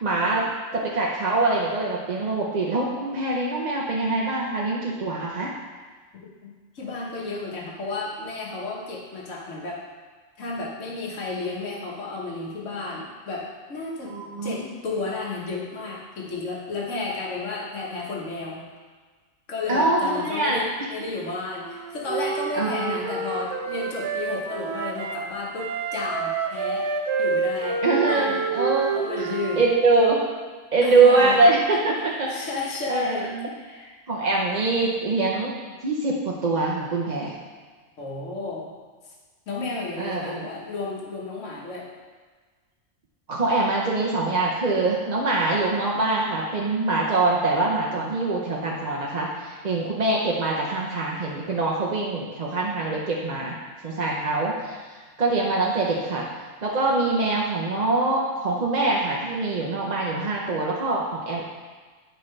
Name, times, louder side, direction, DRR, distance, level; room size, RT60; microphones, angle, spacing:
voice 1, 0.0-0.5 0.7-5.5 14.0-14.7 19.7-20.6 22.5-22.9 27.8-29.3 29.6-30.2 30.7-32.5 32.9-33.5 34.1-35.5 35.8-37.3 40.0-40.4 43.3-53.5 53.8-54.8 55.2-56.3 56.6-61.4, right 3 dB, 40° right, -3 dB, 0.7 m, -23 dB
voice 2, 6.4-9.8 10.4-14.1 14.4-18.7 19.5-26.9 27.2-27.8 28.1-28.4 28.9-29.7 30.8-31.5 32.1-33.9 38.0-38.7 39.5-41.9, left 3 dB, 70° left, -4 dB, 1.6 m, -32 dB
Wind instrument woodwind instrument, 21.6-25.2 25.6-29.7, right 5 dB, 60° right, 1.0 m, -28 dB
10.0 x 5.6 x 3.2 m, 1.5 s
omnidirectional pair, 1.3 m